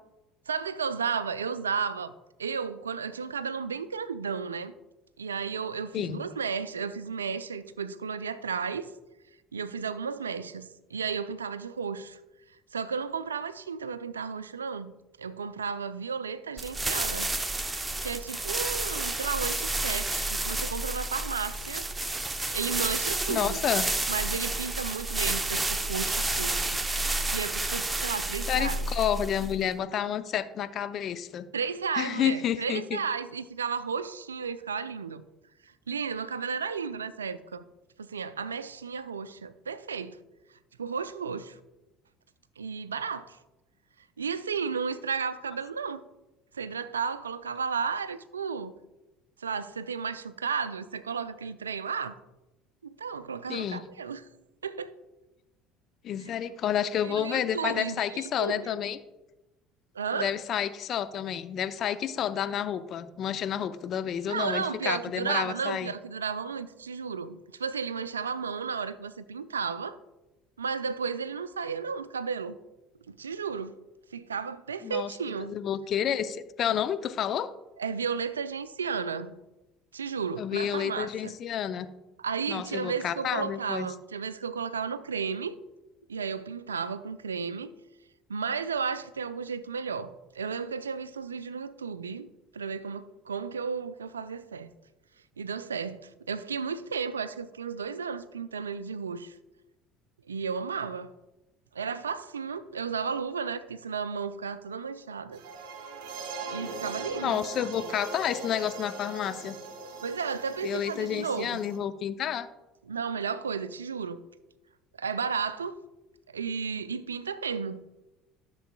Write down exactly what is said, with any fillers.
Sabe o que que eu usava? Eu usava. Eu, quando eu tinha um cabelão bem grandão, né? E aí eu, eu fiz Sim. duas mechas. Eu fiz mecha, tipo, eu descolori atrás. E eu fiz algumas mechas. E aí eu pintava de roxo. Só que eu não comprava tinta pra pintar roxo, não. Eu comprava violeta agenciada. Que é tipo, sei lá, um anti-certo. Você compra na farmácia. Ele mancha tudo. Nossa, Mas ele pinta muito bem o corpo, assim. E é tipo, sei lá, três reais. misericórdia, mulher, botar um antiséptico na cabeça. Três reais, mulher. Três reais. E ficava roxinho e ficava lindo. Lindo, meu cabelo era lindo nessa época. Tipo assim, a mechinha roxa. Perfeito. Tipo, roxo, roxo. E barato. E assim, não estragava o cabelo, não. Você hidratava, colocava lá, era tipo. Sei lá, se você tem machucado, você coloca aquele trem lá. Então, eu colocava no Sim, cabelo. misericórdia. Acho que eu vou ver. Prevenia Depois deve sair tudo. que só, né? Também. Deve Hã? sair que só também. Deve sair que só, dá na roupa, mancha na roupa toda vez. Ou não, ele Não, pior ficava, que demorava durava. a Não, pior sair. que durava muito, te juro. Tipo assim, ele manchava a mão na hora que você pintava, mas depois ele não saía não do cabelo. Te juro. Ficava Nossa, depois eu perfeitinho. vou querer esse. Qual é o nome que tu falou? É violeta genciana. Te juro, vai na Violeta farmácia. genciana. Aí Nossa, eu tinha vou vezes que eu catar depois. colocava, tinha vezes que eu colocava no creme, e aí eu pintava com creme, mas eu acho que tem algum jeito melhor. Eu lembro que eu tinha visto uns vídeos no YouTube pra ver como, como que eu, que eu fazia certo. E deu certo. Eu fiquei muito tempo, acho que eu fiquei uns dois anos pintando ele de roxo. E eu amava. Era facinho. Eu usava luva, né? Porque senão a mão ficava toda manchada. E ficava lindo. Nossa, eu vou catar esse negócio na farmácia. Pois é, eu até pensei em Violeta fazer de genciana e novo. vou pintar. Não, melhor coisa, te juro. É barato e, e pinta mesmo.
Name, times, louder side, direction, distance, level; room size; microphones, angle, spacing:
voice 1, 0.5-2.1 2.4-4.7 5.2-8.9 9.5-12.2 12.7-14.9 15.2-17.3 18.0-21.9 22.5-23.6 24.1-26.8 27.3-28.9 31.5-35.2 35.9-37.7 38.0-40.2 40.8-41.6 42.6-43.4 44.2-46.0 46.5-48.7 49.4-52.2 52.8-54.2 54.6-54.9 57.0-58.8 59.9-60.3 64.3-70.0 70.6-72.6 73.1-73.7 74.1-75.5 77.8-79.4 79.9-81.3 82.2-85.6 86.1-87.7 88.3-92.3 92.5-94.7 95.4-96.0 96.3-99.3 100.3-101.1 101.7-105.4 106.5-107.4 110.0-111.6 112.9-114.2 115.0-115.8 116.3-117.8, right 6 dB, 85° right, 0.4 m, -33 dB
sound 1, 16.6-29.7, right 2 dB, 15° right, 0.7 m, -30 dB
voice 2, 23.3-23.9 28.5-31.4 31.9-33.0 53.5-53.8 56.0-59.0 60.1-65.9 74.8-75.1 75.4-77.5 80.4-81.9 82.5-83.9 107.2-109.6 110.6-112.5, left 9 dB, 50° left, 0.6 m, -30 dB
sound 2, 105.3-111.8, right 3 dB, 70° right, 1.1 m, -40 dB
13.5 x 6.8 x 2.3 m
hypercardioid pair, 65°, 0 cm